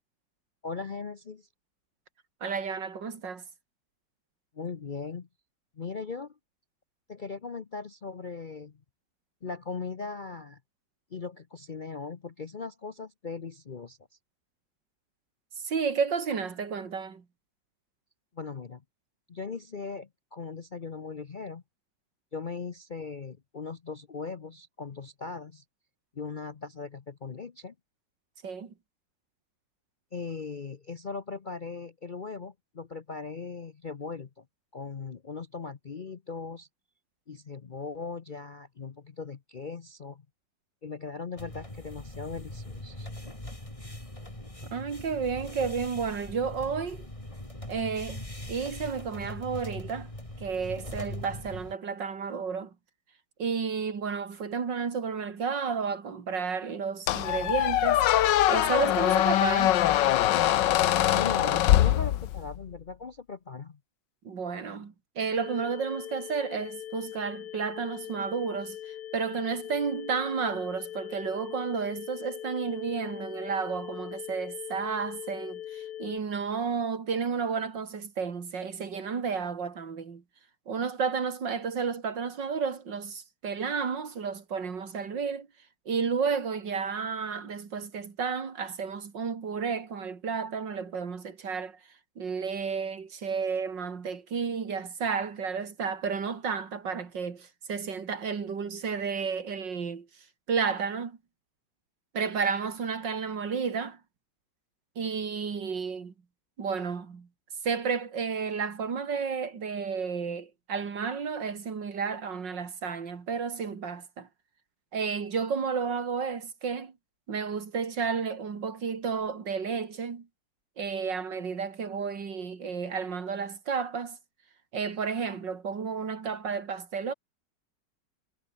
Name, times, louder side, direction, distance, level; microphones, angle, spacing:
voice 1, 0.6-1.5 4.5-5.3 5.7-6.4 7.1-8.8 9.4-10.6 11.1-14.0 18.3-18.8 19.3-21.6 22.3-25.6 26.1-27.7 30.1-34.4 34.7-36.7 37.3-40.2 40.8-43.1 61.1-63.8, left 4 dB, 45° left, 0.6 m, -39 dB
voice 2, 2.4-3.4 15.6-17.2 28.4-28.7 44.7-47.1 47.7-48.2 48.5-50.1 50.4-52.7 53.4-58.0 58.5-59.8 64.2-80.2 80.7-85.5 85.9-91.8 92.2-100.1 100.5-101.2 102.1-104.0 105.0-106.1 106.6-107.3 107.6-114.3 114.9-116.9 117.3-120.3 120.8-124.2 124.7-127.1, right 6 dB, 80° right, 3.0 m, -32 dB
sound 1, 41.4-51.7, left 1 dB, 15° left, 4.6 m, -41 dB
Squeak, 57.1-62.6, left 13 dB, 85° left, 1.5 m, -23 dB
sound 2, 65.3-76.2, left 11 dB, 65° left, 1.3 m, -41 dB
omnidirectional pair, 1.9 m